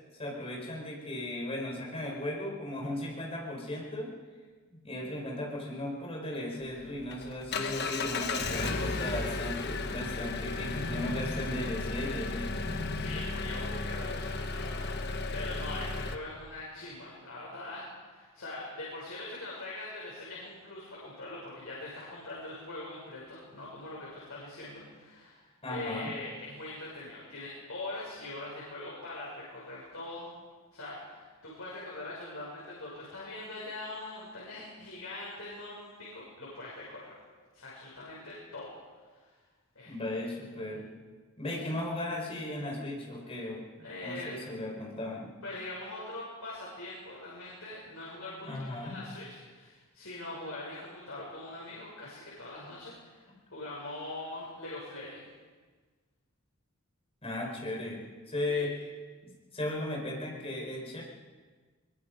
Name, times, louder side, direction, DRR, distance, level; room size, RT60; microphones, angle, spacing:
voice 1, 0.2-4.1 4.7-12.6 25.6-26.1 39.9-40.9 41.4-43.6 44.0-45.3 48.4-49.0 57.2-58.7 59.5-61.0, left 1 dB, 30° left, -1 dB, 5.1 m, -36 dB
Engine, 6.6-16.1, left 3 dB, 50° left, 1.3 m, -35 dB
sound 1, 8.2-14.3, equal, 40° right, 2.3 m, -43 dB
voice 2, 12.9-30.3 30.7-37.1 37.5-38.7 39.1-39.3 39.7-39.9 43.8-44.4 45.4-55.2 58.5-58.6, left 2 dB, 85° left, -6 dB, 6.3 m, -42 dB
22.5 x 21.0 x 5.4 m, 1.4 s
head